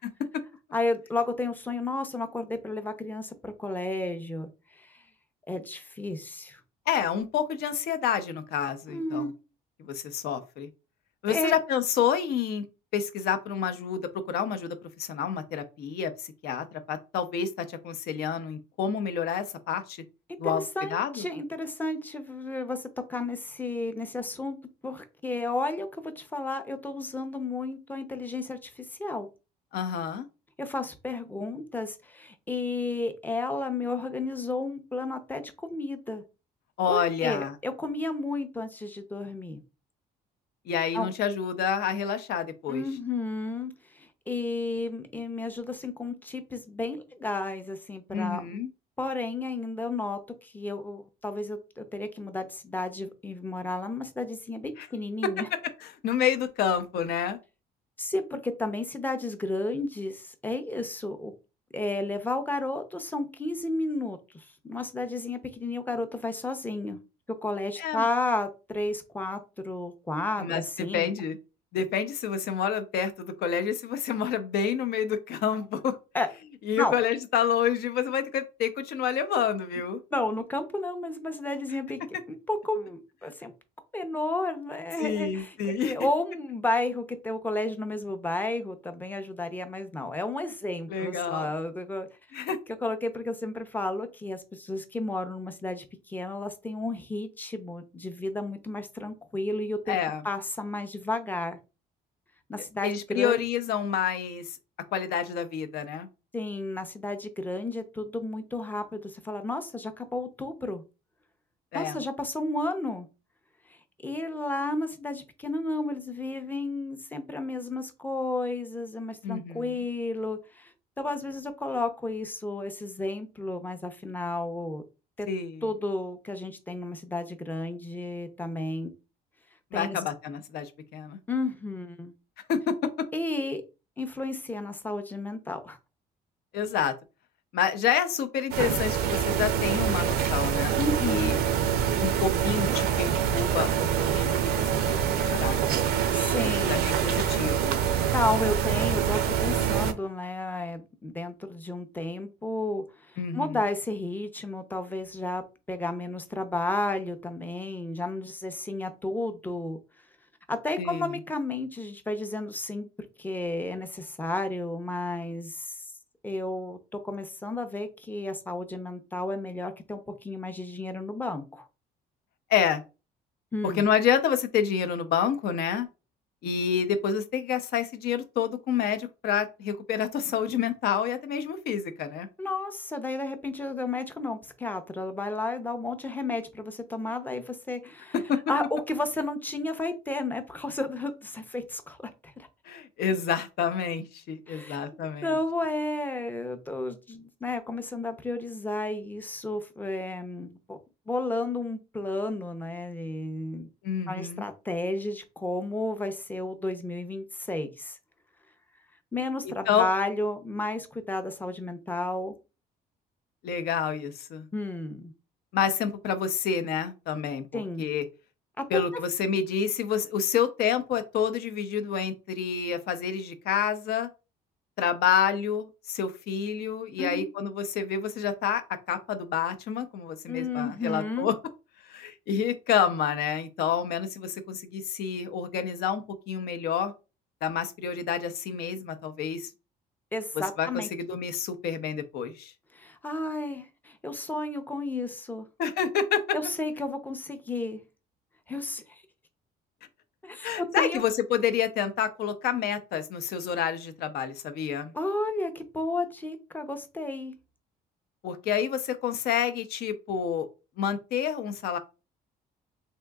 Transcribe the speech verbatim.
Aí eu logo eu tenho o sonho: "Nossa, eu não acordei para levar a criança para o colégio". É difícil. É, um pouco de ansiedade no caso então, Hum. que você sofre. Você já É. pensou em pesquisar por uma ajuda, procurar uma ajuda profissional, uma terapia, psiquiatra, pra talvez estar te aconselhando em como melhorar essa parte do Interessante, autocuidado? interessante v você tocar nesse nesse assunto, porque olha o que eu vou te falar, eu estou usando muito a inteligência artificial. Aham. Eu faço perguntas, e ela me organizou um plano até de comida. Por quê? Olha. Eu comia muito antes de dormir. E aí não Então te ajuda a relaxar depois. Uhum. E e me ajuda, assim, com tips bem legais, assim, pra Uhum. porém ainda eu noto que eu talvez eu eu teria que mudar de cidade e morar lá numa cidadezinha bem pequenininha. No meio do campo, né. Sim, porque também cidades grandes é isso, o eh, levar o garoto são quinze minutos, numa cidadezinha pequenininha o garoto vai sozinho, porque o colégio É. tá três, quatro quadras, Mas cinco. depende depende se você mora perto do colégio ou se você mora bem no meio do campo, É, e o não. colégio tá longe, você vai ter que ter que continuar levando, viu. Não, no campo não, mas uma cidadezinha peque um pouco, assim, um pouco menor, né, Sim, sim. ou um bairro que tem o colégio no mesmo bairro também ajudaria, mas não, é um exemplo Legal. só que eu coloquei, porque eu sempre falo que as pessoas que moram numa cidade pequena, elas têm um ritmo de vida muito mais tranquilo e o tempo É. passa mais devagar. Na E cidade eles grande priorizam mais a qualidade da vida, né. Sim, na cidade grande é tudo muito rápido, você fala: "Nossa, já acabou outubro. Nossa, É. já passou um ano". E lá na cidade pequena não, eles vivem sempre a mesmas coisas, é mais Uhum. tranquilo. Então às vezes eu coloco isso esse exemplo, mas afinal ter Sim. tudo que a gente tem numa cidade grande também Vai tem acabar tendo na cidade pequena. Uhum. E influencia na saúde mental. Exato. Mas já é super interessante que você já tenha uma noção, né, e Uhum. um pouquinho te perturba o ambiente que você vive, na verdade. Isso já é Sim. bem positivo. Não, eu tenho, eu tô aqui pensando, né, dentro de um tempo, Uhum. mudar esse ritmo, talvez já pegar menos trabalho também, já não dizer sim a tudo. Até Sim. economicamente a gente vai dizendo sim, porque é necessário, mas eu tô começando a ver que a saúde mental é melhor que ter um pouquinho mais de dinheiro no banco. É, porque não Hum. adianta você ter dinheiro no banco, né, e depois você ter que gastar esse dinheiro todo com médico pra recuperar a tua saúde mental e até mesmo física, né. Nossa, daí de repente o médico não, psiquiatra, vai lá e dá um monte de remédio pra você tomar, daí você ah, o que você não tinha vai ter, né, por causa do dos efeitos colaterais. Exatamente, exatamente. Então, é, eu tô, né, começando a priorizar isso, eh, bo bolando um plano, né, e uma Uhum. estratégia de como vai ser o dois mil e vinte e seis. Menos Então trabalho, mais cuidar da saúde mental. Legal isso. Hum. Mais tempo pra você, né, também, Sim. porque Até pelo que pra você me disse, voc o seu tempo é todo dividido entre afazeres de casa, trabalho, seu filho, e aí Hum. quando você vê, você já tá a capa do Batman, como você mesma Uhum. relatou, e cama, né. Então, ao menos se você conseguir se organizar um pouquinho melhor, dar mais prioridade a si mesma, talvez, você vai conseguir Exatamente. dormir super bem depois. Ai, eu sonho com isso. Eu sei que eu vou conseguir. Eu sei. Eu Sabe que tenho você poderia tentar colocar metas nos seus horários de trabalho, sabia? Olha, que boa dica, gostei. Porque aí você consegue, tipo, manter um salário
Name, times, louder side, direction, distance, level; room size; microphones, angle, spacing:
voice 1, 0.7-5.0 5.5-6.6 8.9-9.3 11.3-11.6 20.4-24.6 24.8-29.3 30.6-36.2 36.9-39.6 40.9-41.1 42.7-48.5 49.0-55.5 58.0-61.3 61.7-67.0 67.4-71.1 76.1-76.3 76.8-77.0 80.1-82.0 82.3-83.5 83.9-85.6 85.8-92.1 92.8-100.0 100.2-101.6 102.5-103.4 106.3-110.8 111.7-113.1 114.0-124.8 125.2-125.3 125.6-128.9 129.7-130.0 131.3-132.1 133.1-133.6 134.0-135.8 140.8-141.4 146.1-146.9 148.1-159.8 160.5-162.9 163.2-165.8 166.2-171.6 173.5-173.8 182.4-188.1 188.5-192.5 194.5-194.8 195.2-200.8 201.1-203.7 204.1-208.0 209.1-212.3 214.5-215.1 217.5-217.9 218.6-218.8 227.0-227.3 230.3-231.3 240.1-240.9 242.7-245.5 246.3-247.8 248.5-249.0 250.2-251.0 254.9-257.3, left 2 dB, 10° left, 0.5 m, -32 dB
voice 2, 6.9-9.3 9.8-10.7 11.2-12.6 12.9-20.0 20.4-20.6 20.9-21.3 29.7-30.3 36.8-37.5 40.7-42.8 48.1-48.7 54.8-54.9 56.0-57.4 67.8-68.1 70.4-71.4 71.7-76.0 76.6-80.0 85.0-85.9 90.9-91.5 92.3-92.6 99.9-100.2 102.8-104.6 104.9-106.1 111.7-112.0 119.2-119.8 125.3-125.6 129.7-131.2 132.5-133.1 136.5-136.9 137.5-141.4 142.0-145.6 146.4-147.8 153.2-153.6 160.8-161.2 172.5-172.8 173.6-175.9 176.4-182.3 188.1-188.4 192.7-195.3 203.8-204.5 209.7-209.9 213.4-214.5 215.5-218.0 218.7-224.1 224.8-228.6 228.9-231.4 231.8-236.9 237.4-239.5 240.6-242.5 245.6-246.2 250.4-254.9 258.2-260.5 260.8-261.8, left 8 dB, 70° left, 0.5 m, -28 dB
sound 1, 138.5-149.9, right 8 dB, 70° right, 0.5 m, -25 dB
3.5 x 2.6 x 2.3 m
cardioid pair, 110°, 17 cm